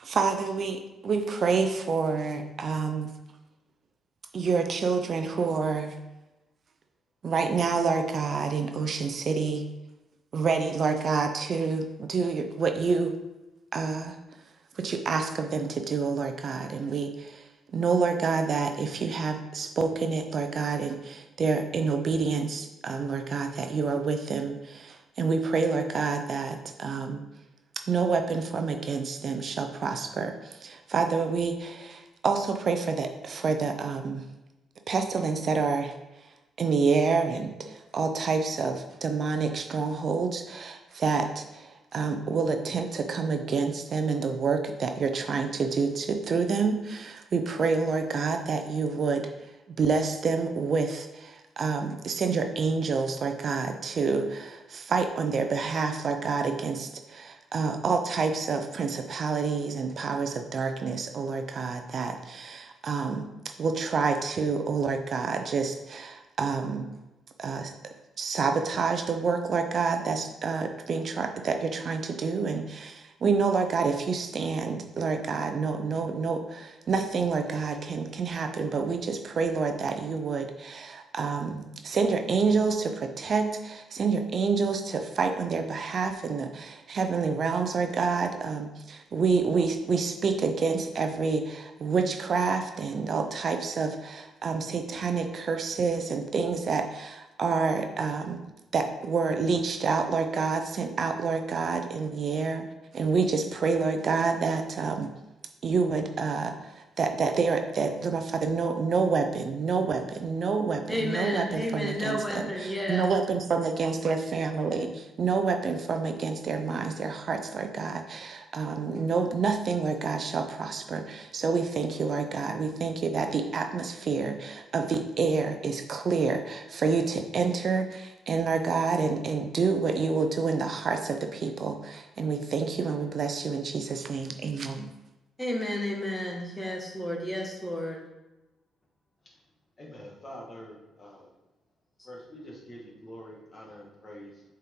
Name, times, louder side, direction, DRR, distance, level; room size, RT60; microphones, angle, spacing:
voice 1, 0.0-3.1 4.3-6.0 7.2-9.6 10.3-13.1 13.7-14.2 14.8-27.2 27.9-34.2 34.9-35.9 36.6-49.3 49.8-63.3 63.6-66.9 67.4-98.4 98.7-102.7 102.9-105.1 105.6-134.9, right 4 dB, 50° right, 6 dB, 0.6 m, -28 dB
voice 2, 110.9-113.2 135.4-138.0, left 1 dB, 10° left, 0 dB, 1.6 m, -32 dB
voice 3, 139.8-141.3 142.0-144.4, equal, 35° left, -1 dB, 1.9 m, -45 dB
7.2 x 4.3 x 3.8 m, 1.0 s
cardioid pair, 90°, 0 cm